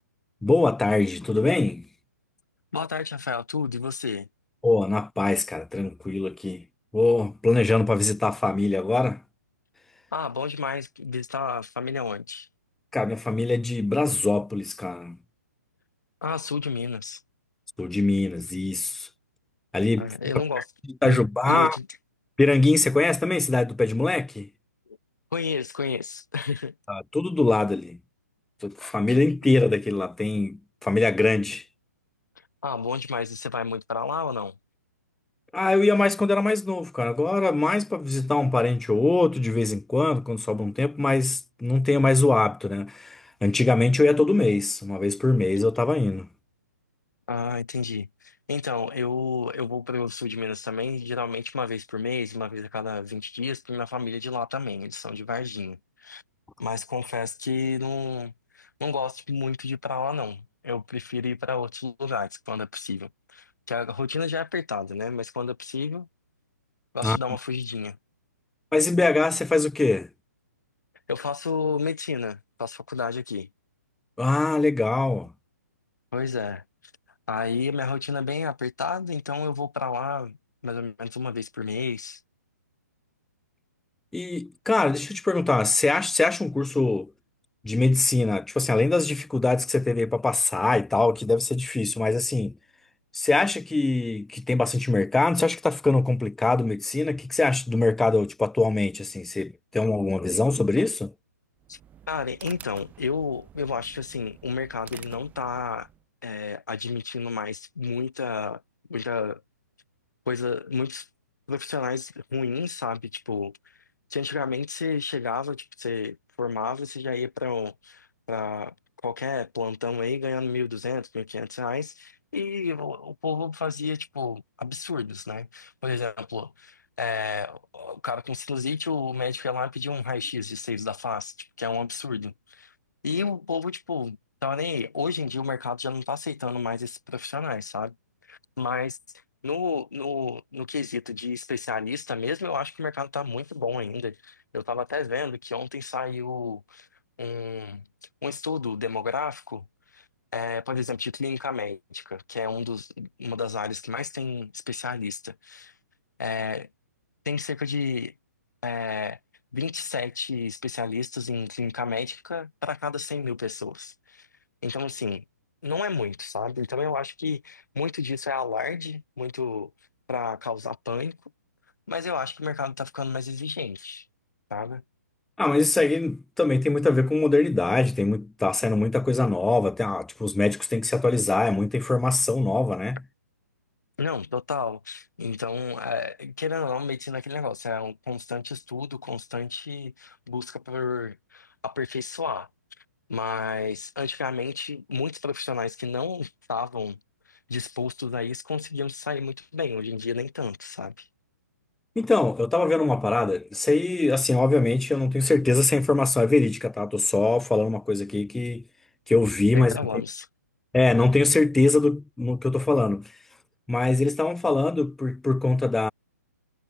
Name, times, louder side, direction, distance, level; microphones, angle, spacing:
voice 1, 0.4-1.8 4.6-6.6 6.9-9.2 12.9-15.2 17.8-19.1 19.7-20.1 20.6-20.7 21.0-21.8 22.4-24.5 26.9-28.0 28.6-31.6 35.5-46.3 67.0-67.2 68.7-70.1 74.2-75.3 84.1-87.1 87.6-92.5 93.1-101.1 175.4-183.0 202.0-208.6 209.1-209.8 210.7-213.1 213.7-215.9, left 3 dB, 5° left, 0.3 m, -23 dB
voice 2, 2.7-4.3 10.1-12.5 16.2-17.2 20.0-20.6 21.0-21.2 21.5-21.9 25.3-26.7 32.6-34.5 47.3-48.1 48.5-56.2 56.6-66.1 66.9-68.0 71.1-73.5 76.1-76.6 77.3-80.4 80.6-82.2 101.7-101.8 102.1-105.9 106.2-108.6 108.9-109.4 110.3-111.1 111.5-113.5 114.1-118.7 119.0-132.7 133.0-137.9 138.3-139.0 139.4-146.9 147.2-147.8 148.2-149.6 149.9-150.0 150.3-155.7 156.2-156.7 157.3-158.1 158.6-159.2 159.5-164.3 164.6-165.2 165.6-169.7 170.1-171.2 171.9-174.0 174.5-174.8 184.0-192.5 193.1-197.0 197.5-201.0 209.5-210.3, left 5 dB, 85° left, 0.7 m, -30 dB
sound 1, 101.6-106.0, right 10 dB, 15° right, 4.5 m, -49 dB
hypercardioid pair, 135°, 9 cm